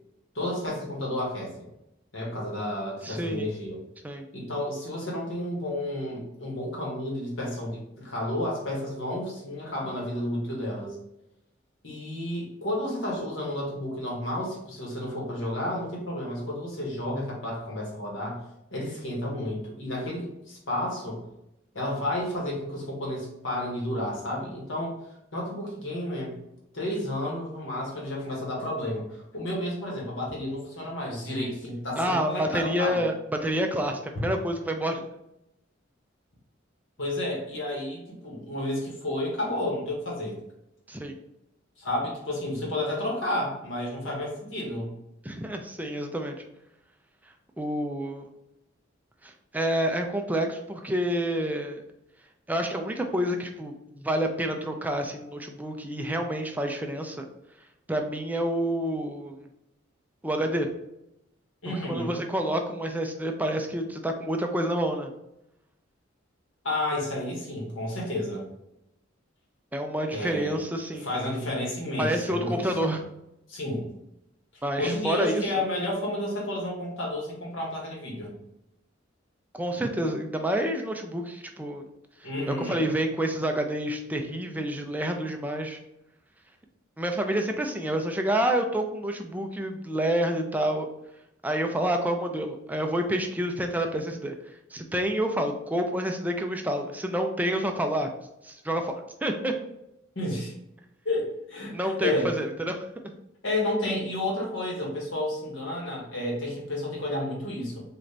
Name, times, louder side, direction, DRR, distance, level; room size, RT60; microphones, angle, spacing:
voice 1, 0.3-1.7 2.1-3.8 4.3-11.0 11.8-18.4 18.7-21.2 21.7-24.9 25.3-26.3 26.7-33.1 37.0-40.4 41.8-44.9 61.6-62.1 66.6-68.5 70.1-70.6 70.9-72.9 73.5-73.9 74.5-78.3 82.2-82.8 100.1-100.5 101.0-102.3 103.4-107.8, left 1 dB, 85° left, -2 dB, 1.3 m, -31 dB
voice 2, 3.0-3.5 4.0-4.3 32.0-35.0 40.9-41.2 45.2-46.4 47.6-48.3 49.2-51.8 52.5-57.3 57.9-59.5 60.2-60.7 61.7-65.1 69.7-71.1 72.0-73.0 74.6-75.4 79.5-81.8 82.5-85.8 87.0-90.9 91.4-94.4 94.7-98.1 98.4-98.9 99.2-99.5 101.7-102.8, right 1 dB, 10° right, 4 dB, 0.4 m, -28 dB
4.0 x 2.5 x 3.3 m, 0.84 s
head